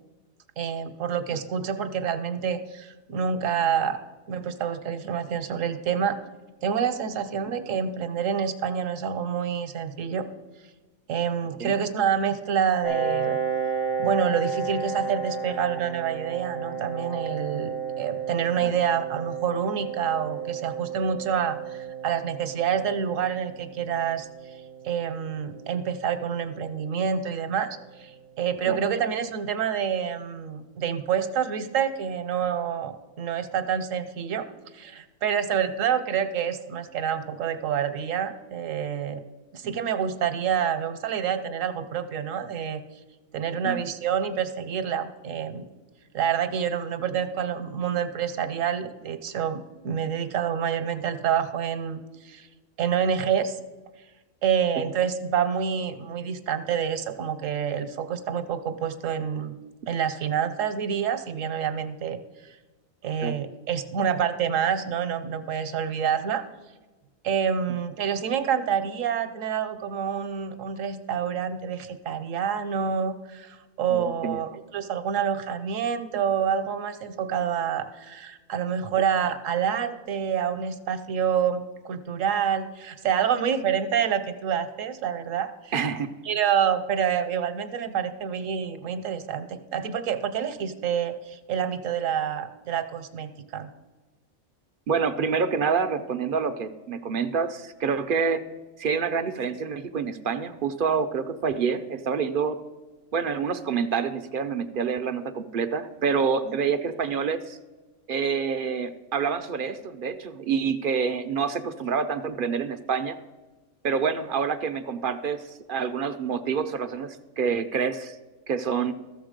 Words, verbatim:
eh, por lo que escucho, porque realmente nunca me he puesto a buscar información sobre el tema, tengo la sensación de que emprender en España no es algo muy sencillo. Eh, creo que es una mezcla de, bueno, lo difícil que es hacer despegar una nueva idea, ¿no? También el eh, tener una idea a lo mejor única o que se ajuste mucho a, a las necesidades del lugar en el que quieras eh, empezar con un emprendimiento y demás. Eh, pero creo que también es un tema de, de impuestos, ¿viste? Que no, no está tan sencillo. Pero sobre todo creo que es más que nada un poco de cobardía. Eh, sí que me gustaría, me gusta la idea de tener algo propio, ¿no? De tener una visión y perseguirla. Eh, la verdad que yo no, no pertenezco al mundo empresarial, de hecho me he dedicado mayormente al trabajo en, en O N Ges, eh, entonces va muy, muy distante de eso, como que el foco está muy poco puesto en, en las finanzas, diría, si bien obviamente eh, es una parte más, ¿no? No, no puedes olvidarla. Eh, pero sí me encantaría tener algo como un, un restaurante vegetariano o incluso algún alojamiento, algo más enfocado a, a lo mejor a, al arte, a un espacio cultural, o sea, algo muy diferente de lo que tú haces, la verdad, pero, pero igualmente me parece muy, muy interesante. ¿A ti por qué, por qué elegiste el ámbito de la, de la cosmética? Bueno, primero que nada, respondiendo a lo que me comentas, creo que sí hay una gran diferencia en México y en España. Justo creo que fue ayer, estaba leyendo, bueno, en algunos comentarios, ni siquiera me metí a leer la nota completa, pero veía que españoles eh, hablaban sobre esto, de hecho, y que no se acostumbraba tanto a emprender en España. Pero bueno, ahora que me compartes algunos motivos o razones que crees que son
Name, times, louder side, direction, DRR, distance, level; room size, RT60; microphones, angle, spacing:
voice 1, 0.6-4.0 4.3-6.2 6.6-10.2 11.1-13.4 14.0-24.6 24.8-27.7 28.0-34.5 34.7-39.2 39.5-42.8 43.3-45.7 46.1-52.5 52.8-53.6 54.4-59.5 59.9-62.6 63.0-66.4 67.2-85.9 86.2-93.7 106.4-106.5, right 8 dB, 70° right, 10 dB, 1.2 m, -27 dB
Piano, 12.8-28.2, right 6 dB, 90° left, 3.8 m, -33 dB
voice 2, 73.9-74.4 85.7-86.1 94.9-98.4 98.8-102.6 103.1-107.6 108.1-113.2 113.8-118.2 118.5-118.9, right 6 dB, 55° right, 9 dB, 0.6 m, -27 dB
14.0 x 6.9 x 5.1 m, 1.2 s
omnidirectional pair, 1.4 m